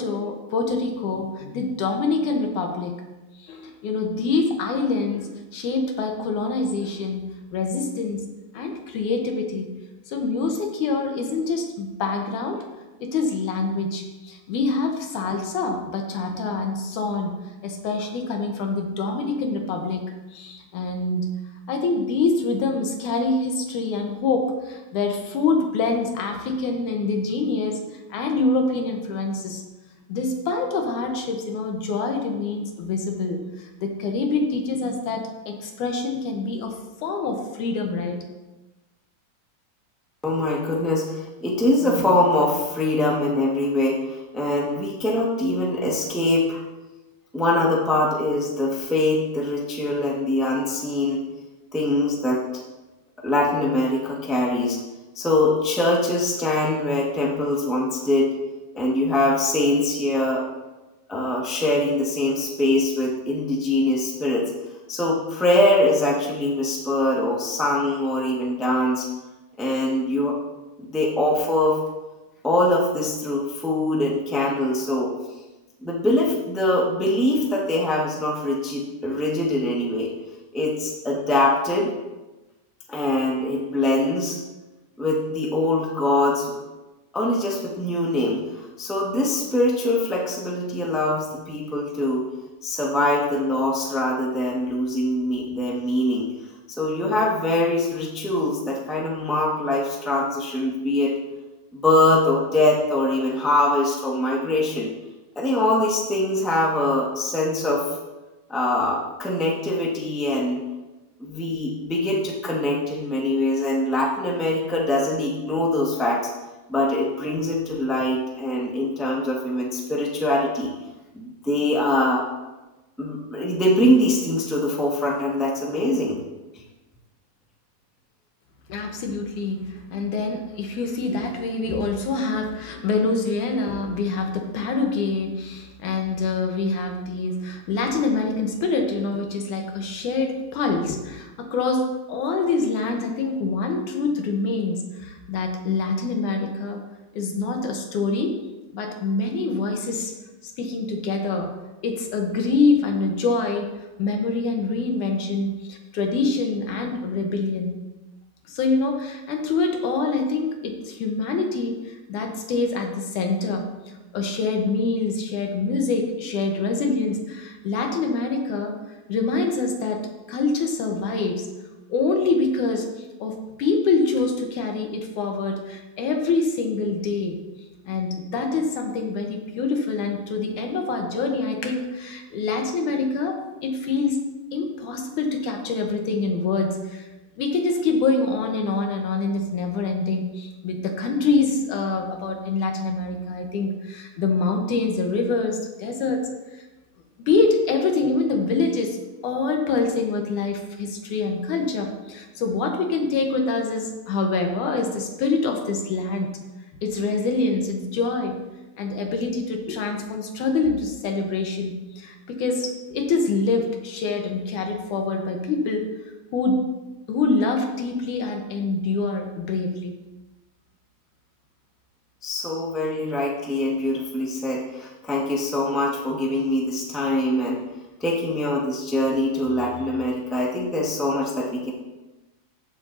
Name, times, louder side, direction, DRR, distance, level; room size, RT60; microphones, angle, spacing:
voice 1, 0.0-3.0 3.4-8.2 8.5-9.8 10.1-12.6 13.0-21.4 21.7-27.8 28.1-29.6 30.1-36.8 37.0-38.2 128.7-146.8 147.2-148.4 148.7-150.1 150.4-151.5 151.8-153.7 154.0-157.7 158.5-163.7 164.1-168.8 169.1-170.0 170.3-171.5 171.9-172.9 173.2-177.4 177.9-184.2 184.5-187.1 187.4-196.6 197.3-199.0 199.2-206.3 206.8-208.4 208.8-215.9 216.3-216.7 217.1-220.0, left 3 dB, 80° left, 3 dB, 2.6 m, -25 dB
voice 2, 40.2-46.6 47.3-51.2 51.7-52.4 53.2-54.8 55.1-58.3 58.7-60.4 61.1-64.5 64.9-69.1 69.6-70.4 70.8-71.8 72.4-75.1 75.8-80.1 80.5-81.9 82.9-84.4 85.0-86.5 87.1-92.2 92.6-96.3 96.7-101.1 101.7-104.9 105.3-107.9 108.5-110.6 111.2-116.2 116.7-120.7 121.1-122.3 123.0-126.2 222.2-227.6 228.0-231.7, left 1 dB, ahead, -3 dB, 0.4 m, -23 dB
14.0 x 7.5 x 2.8 m, 1.1 s
omnidirectional pair, 3.5 m